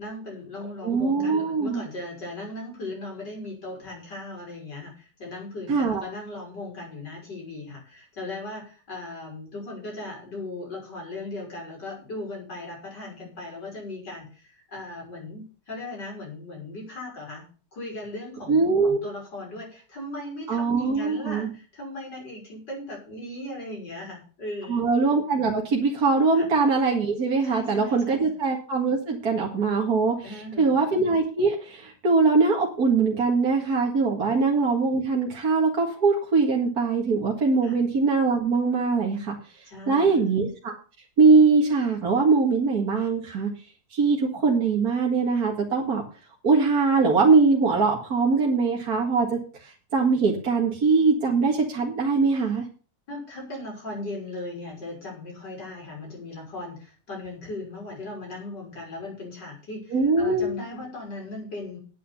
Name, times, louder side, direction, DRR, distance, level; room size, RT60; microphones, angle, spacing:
voice 1, 0.0-17.4 17.7-24.9 26.3-26.5 27.4-28.4 30.2-30.8 34.2-34.4 37.6-37.8 39.6-40.3 53.1-61.8, left 2 dB, 90° left, -2 dB, 6.6 m, -38 dB
voice 2, 0.8-1.8 5.7-6.0 18.5-19.0 20.5-21.5 24.7-39.3 39.9-40.7 41.2-43.5 43.9-46.0 46.4-52.6 59.9-60.5, right 4 dB, 60° right, -1 dB, 2.4 m, -22 dB
9.9 x 9.0 x 7.0 m, 0.38 s
omnidirectional pair, 1.8 m